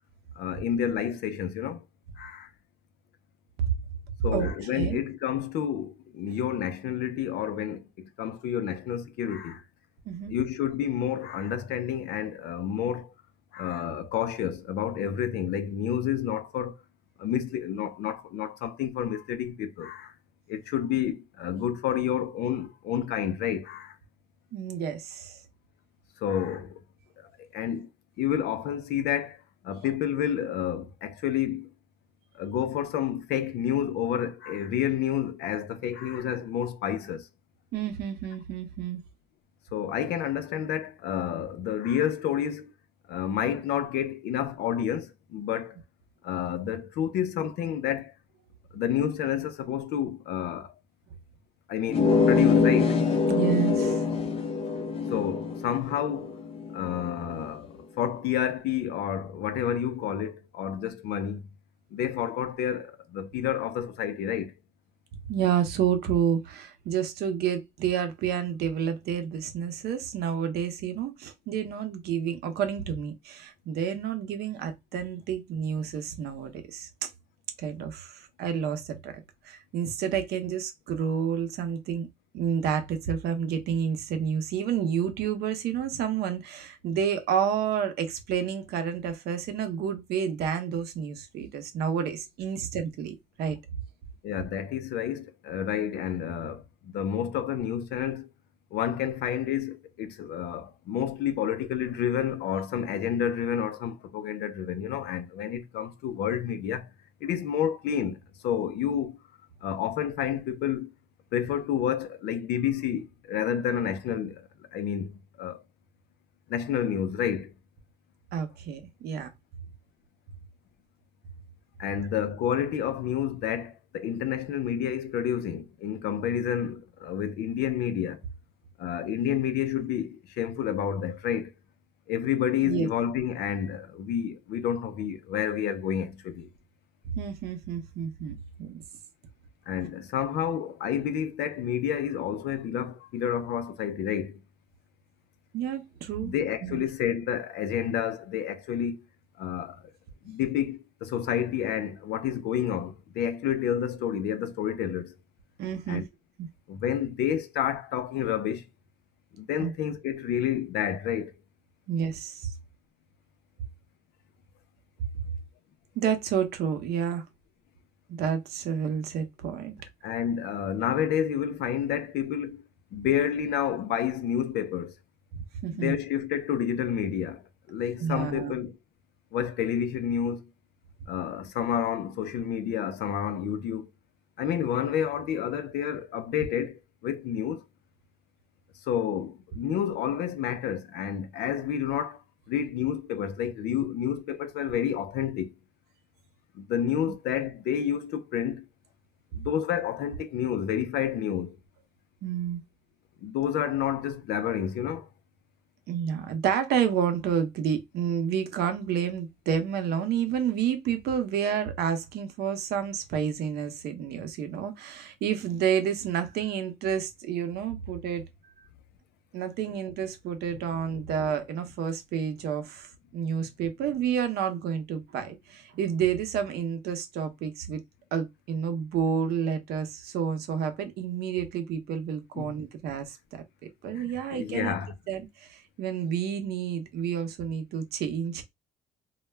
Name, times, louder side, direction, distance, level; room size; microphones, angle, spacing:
voice 1, 0.4-1.8 2.2-2.5 4.2-9.6 10.3-13.1 13.5-16.7 17.2-20.1 20.5-23.9 26.2-26.7 27.5-27.9 28.2-29.4 29.6-31.7 32.4-37.2 39.7-42.7 43.1-45.8 46.2-48.1 48.7-50.7 51.7-52.9 55.1-56.3 56.7-57.7 58.0-61.4 61.9-64.5 94.2-98.3 98.7-106.9 107.2-109.2 109.6-110.9 111.3-114.4 114.7-115.1 115.4-115.6 116.5-117.5 121.8-128.2 128.8-131.5 132.1-136.5 139.7-144.4 146.2-149.0 149.4-149.8 150.3-155.1 155.9-156.1 156.7-158.6 159.4-161.3 170.0-172.6 172.9-174.9 175.7-177.4 177.7-178.7 179.3-180.4 181.1-183.9 184.4-187.6 188.9-192.2 192.5-195.5 196.7-198.6 199.4-201.6 203.2-205.1 232.3-232.5 233.9-234.9, left 9 dB, 75° left, 0.5 m, -29 dB
voice 2, 4.3-5.0 10.1-10.3 24.5-25.4 37.7-39.0 53.3-54.0 65.3-77.1 77.6-82.1 82.3-93.6 118.3-119.3 132.6-132.9 137.1-138.8 145.5-146.3 146.6-146.8 155.6-156.1 156.4-156.5 159.6-159.7 161.9-162.5 166.0-167.2 168.1-169.8 175.6-176.0 178.0-178.5 197.1-197.2 202.2-202.6 205.9-218.2 218.6-218.7 219.3-222.9 223.1-227.8 228.1-233.2 233.8-234.7 235.1-238.4, right 8 dB, 70° right, 0.7 m, -30 dB
sound 1, 51.9-57.2, left 5 dB, 35° left, 0.6 m, -25 dB
2.2 x 2.1 x 3.2 m
cardioid pair, 110°, 17 cm